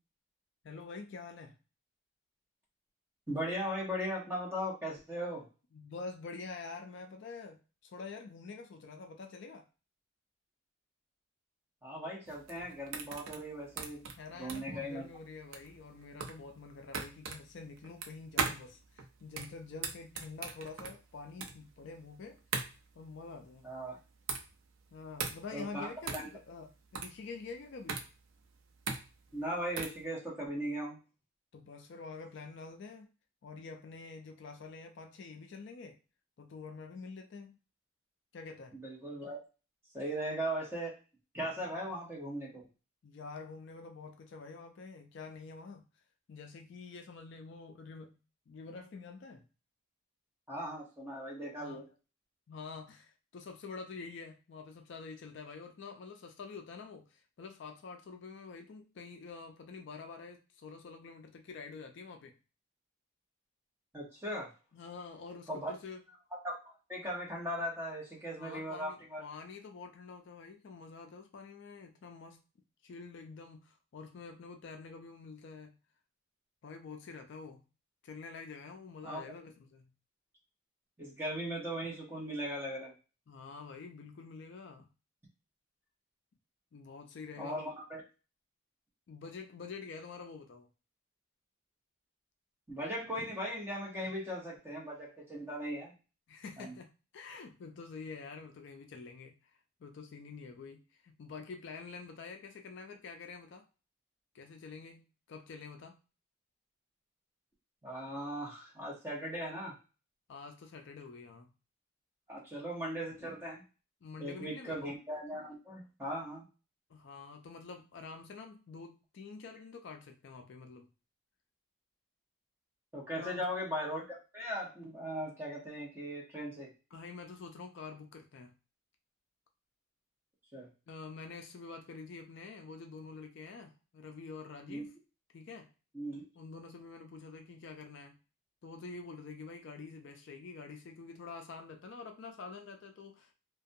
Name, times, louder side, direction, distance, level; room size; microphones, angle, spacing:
voice 1, 0.6-1.5 5.7-9.6 14.1-22.4 23.0-23.7 24.9-28.0 31.5-33.1 33.4-36.0 36.4-37.6 38.3-38.8 43.0-45.8 46.3-48.2 48.5-49.4 51.6-51.8 52.5-62.4 64.7-66.0 68.4-72.4 72.8-75.8 76.6-77.6 78.0-79.9 83.3-84.9 86.7-87.6 89.1-90.7 96.3-103.7 104.3-105.0 105.3-106.0 110.3-111.5 114.0-114.8 116.9-120.9 123.1-123.4 126.9-128.5 130.9-134.9 135.3-135.7 136.4-138.2 138.6-143.3, left 4 dB, 55° left, 0.3 m, -47 dB
voice 2, 3.3-5.5 11.8-14.1 14.4-15.1 23.6-24.0 25.5-26.3 29.3-31.0 38.7-39.4 39.9-41.0 41.3-42.6 50.5-51.9 63.9-64.5 65.5-65.7 66.4-69.2 79.0-79.3 81.0-82.9 87.4-88.0 92.7-95.9 96.6-96.7 107.8-109.7 112.3-113.6 114.2-116.4 122.9-124.0 124.3-126.7 130.5-130.7 134.7-134.9 135.9-136.2, equal, 10° right, 0.8 m, -38 dB
sound 1, 12.3-30.0, right 4 dB, 65° right, 0.5 m, -40 dB
2.5 x 2.2 x 2.6 m
head